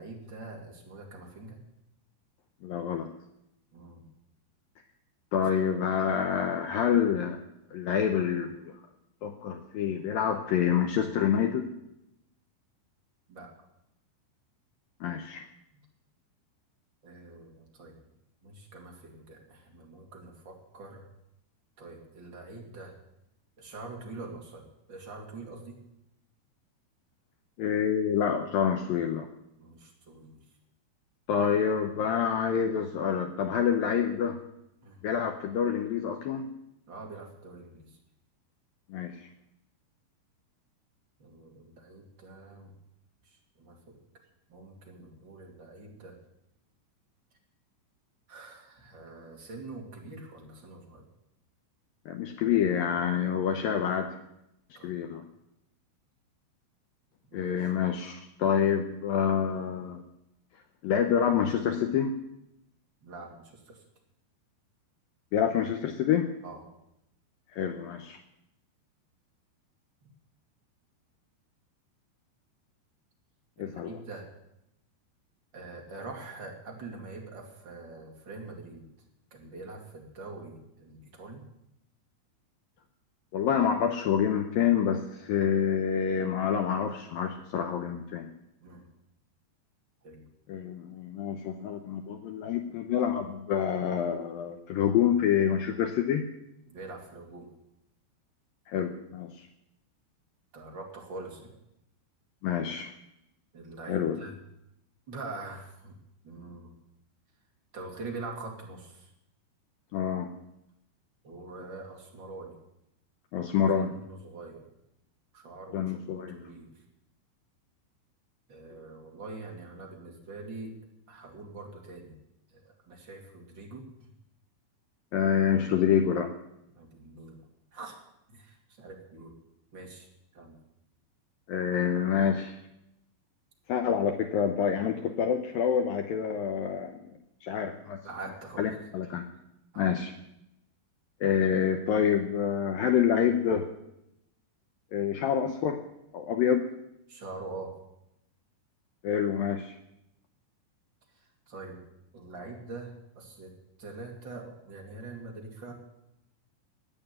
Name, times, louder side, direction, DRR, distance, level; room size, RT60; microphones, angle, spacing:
voice 1, 0.0-1.6 3.7-4.0 5.3-5.4 13.3-13.5 17.0-18.0 18.4-21.1 21.8-22.9 23.6-25.8 29.6-30.4 34.8-35.0 36.9-38.0 41.2-42.7 43.2-44.0 44.5-46.2 48.3-51.0 54.7-55.2 57.3-57.7 63.0-63.8 66.4-66.6 73.6-74.3 75.5-78.8 79.3-81.4 88.6-88.9 90.0-90.2 96.7-97.5 100.5-101.5 103.5-104.3 105.1-106.0 106.2-106.8 107.7-109.1 111.2-112.5 113.9-114.7 115.3-115.9 116.3-116.8 118.5-120.7 121.1-122.1 122.5-123.9 126.7-127.4 127.7-128.0 128.3-129.4 129.7-130.1 130.3-130.6 138.0-138.8 139.7-140.0 147.1-147.7 151.1-151.8 152.1-153.5 153.8-155.7, right 3 dB, 35° right, 1 dB, 2.3 m, -44 dB
voice 2, 2.6-3.1 5.3-7.4 7.7-8.8 9.2-11.7 15.0-15.4 27.6-29.3 31.3-34.4 35.0-36.5 38.9-39.1 52.1-54.2 54.8-55.2 57.3-60.0 60.8-62.2 65.3-66.3 67.5-68.2 73.6-74.0 83.3-88.3 90.5-96.2 98.7-99.5 102.4-102.9 103.9-104.2 109.9-110.3 113.3-113.9 115.7-116.4 125.1-126.3 131.5-132.6 133.7-137.0 137.4-138.0 138.6-139.2 139.8-140.1 141.2-143.7 144.9-145.8 146.1-146.6 149.0-149.8, left 8 dB, 85° left, 5 dB, 2.0 m, -27 dB
14.0 x 9.1 x 9.3 m, 0.84 s
omnidirectional pair, 5.3 m